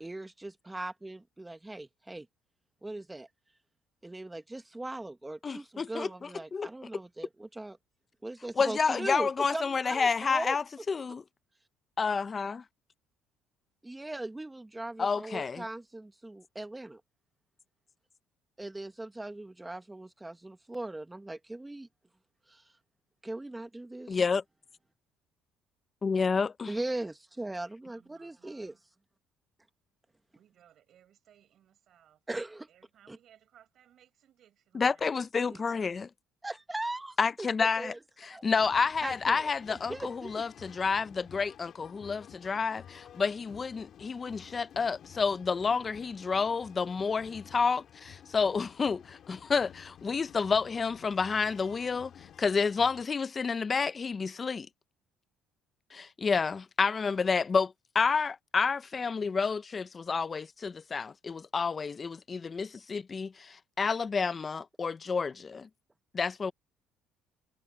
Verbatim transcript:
ears just popping, be like, hey, hey, what is that? And they be like, just swallow or chew some gum. I'll be like, I don't know what that, what y'all, what is that supposed y'all, to do? Y'all were going somewhere that had high altitude? Uh-huh. Yeah, we were driving okay. from Wisconsin to Atlanta. And then sometimes we would drive from Wisconsin to Florida. And I'm like, can we, can we not do this? Yep. Yep. Yes, child. I'm like, what is this? We drove to every state in the South. Every time we had to cross that Mason-Dixon. That thing was still praying. I cannot. No, I had I, I had the uncle who loved to drive, the great uncle who loved to drive, but he wouldn't he wouldn't shut up. So the longer he drove, the more he talked. So we used to vote him from behind the wheel because as long as he was sitting in the back, he'd be asleep. Yeah, I remember that. But our our family road trips was always to the South. It was always it was either Mississippi, Alabama, or Georgia. That's where.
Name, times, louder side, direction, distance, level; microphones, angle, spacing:
voice 1, 0.0-2.3 2.8-3.3 4.0-7.8 8.2-10.6 13.8-17.0 18.6-21.9 22.5-22.7 23.2-24.2 26.7-28.7 32.3-32.7 33.1-33.2 35.5-35.6 36.4-37.5 37.8-38.0 38.3-38.4 39.0-40.4, right 2 dB, 10° right, 1.2 m, -39 dB
voice 2, 5.4-6.7 8.6-11.2 12.0-12.6 15.0-15.6 24.1-24.4 26.0-26.7 34.7-36.1 37.2-37.9 38.2-52.1 52.4-54.7 55.9-65.7 66.1-66.5, left 5 dB, 30° left, 0.6 m, -30 dB
voice 3, 27.8-28.8 30.3-32.2 32.7-36.1, right 10 dB, 60° right, 6.0 m, -63 dB
sound 1, 38.5-53.0, left 9 dB, 55° left, 3.7 m, -53 dB
cardioid pair, 95°, 0 cm